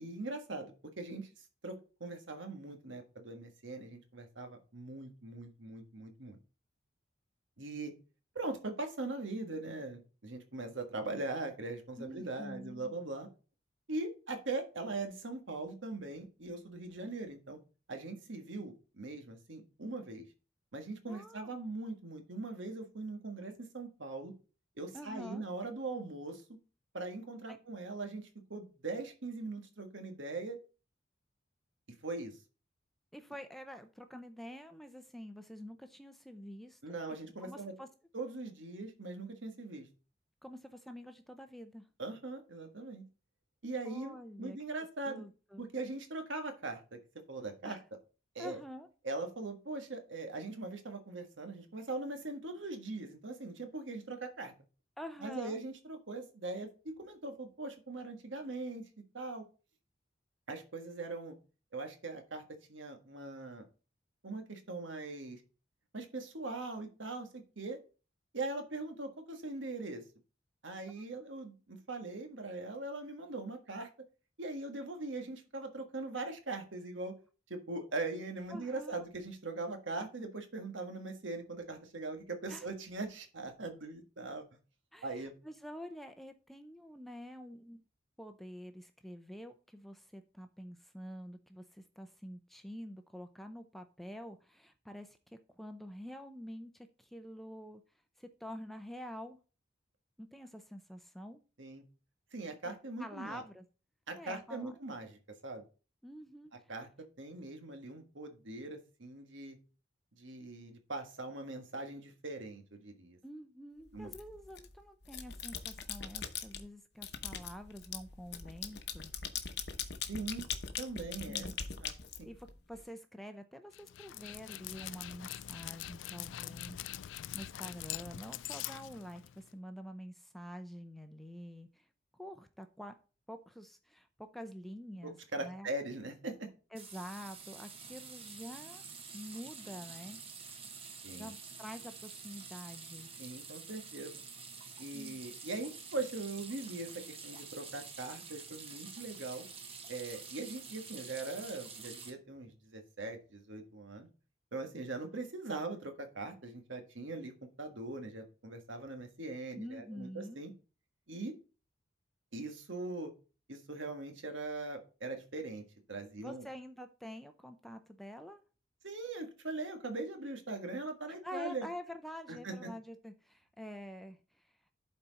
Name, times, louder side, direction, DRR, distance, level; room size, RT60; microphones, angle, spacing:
voice 1, 0.0-6.4 7.6-7.9 8.3-13.3 13.9-17.6 17.9-20.2 20.7-24.3 24.8-26.4 26.9-30.6 32.0-32.3 36.8-37.7 38.1-39.9 42.0-43.0 43.6-45.2 45.6-47.0 47.3-47.8 48.3-48.6 49.0-54.5 55.2-56.7 57.0-58.8 59.1-59.4 60.5-61.4 61.7-62.4 62.7-63.6 64.2-65.4 65.9-67.3 67.6-67.8 68.3-70.0 70.6-73.9 74.4-77.2 77.5-84.4 85.0-85.3 101.6-101.8 102.3-103.4 104.1-105.6 106.7-106.9 107.2-109.6 110.2-113.2 113.9-114.1 120.1-120.4 120.8-121.5 121.8-122.0 135.0-136.5 141.0-141.3 143.2-144.2 144.8-149.5 149.9-154.1 154.5-157.3 157.6-160.5 161.1-161.3 162.3-163.1 163.5-165.6 165.9-166.4 168.8-171.7 172.3-172.7, right 2 dB, 75° right, 5 dB, 1.5 m, -41 dB
voice 2, 12.0-13.0 21.1-21.6 24.9-25.4 27.5-27.6 33.1-37.0 37.4-37.9 40.4-41.9 43.8-44.6 45.1-45.6 47.6-47.8 48.4-48.9 55.0-55.6 78.5-79.1 82.5-82.7 84.9-87.8 88.2-97.8 98.2-99.4 100.2-101.4 103.0-103.6 104.2-104.7 106.0-106.5 113.2-119.1 121.3-121.6 122.2-131.9 132.2-132.9 133.3-135.7 136.7-138.8 139.1-140.2 141.1-143.1 144.9-145.2 159.6-160.4 166.2-168.4 171.2-174.4, equal, ahead, 7 dB, 0.5 m, -47 dB
sound 1, 114.1-114.7 115.0-116.6 117.0-122.8, left 7 dB, 55° left, 0.9 m, -41 dB
Dog, 123.7-129.5, left 13 dB, 75° left, 0.3 m, -43 dB
Water into bucket, 136.8-152.1, right 5 dB, 30° right, 1.0 m, -48 dB
11.5 x 4.4 x 4.1 m, 0.35 s
head